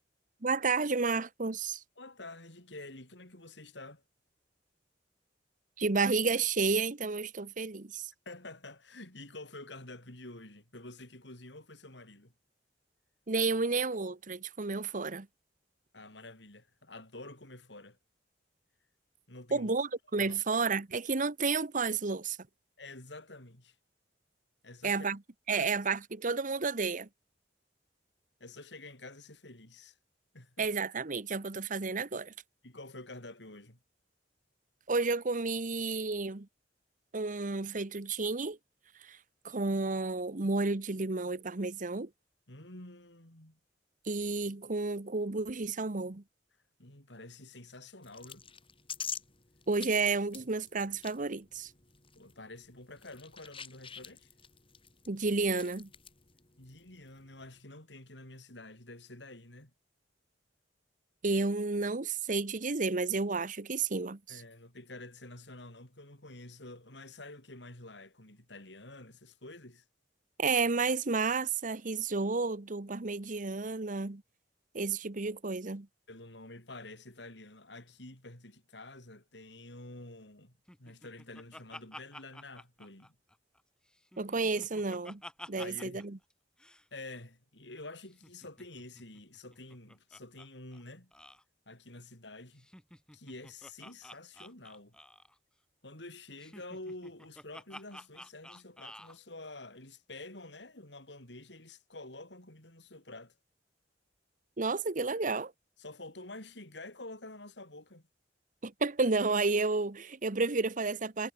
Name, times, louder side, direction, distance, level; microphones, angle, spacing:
voice 1, 0.4-1.8 5.8-8.1 13.3-15.3 19.5-22.4 24.8-25.2 25.5-27.1 30.6-32.3 34.9-36.5 37.1-38.6 39.0-39.2 39.4-42.1 44.1-46.2 49.7-51.7 55.1-55.9 61.2-64.4 70.4-74.2 74.7-75.9 84.2-85.2 85.5-86.2 104.6-105.5 108.6-111.3, right 4 dB, 45° right, 1.1 m, -31 dB
voice 2, 2.0-4.0 8.2-12.3 15.9-18.0 19.3-19.7 20.2-20.4 22.8-23.8 24.6-25.0 25.5-25.7 28.4-30.0 30.3-30.7 32.6-33.8 42.5-43.6 46.8-48.5 52.1-54.3 56.6-59.7 64.3-69.8 76.1-83.2 85.5-86.0 86.9-91.1 91.7-92.7 93.1-95.0 95.8-103.3 105.8-108.1, left 2 dB, 70° left, 6.4 m, -48 dB
sound 1, 48.0-57.6, left 7 dB, 30° left, 4.6 m, -48 dB
Laughter, 80.7-83.6 83.9-86.0 86.3-86.4 86.6-86.8 88.1-90.5 90.7-90.8 91.1-91.4 92.6-95.4 96.4-99.2, left 1 dB, 5° left, 3.1 m, -51 dB
head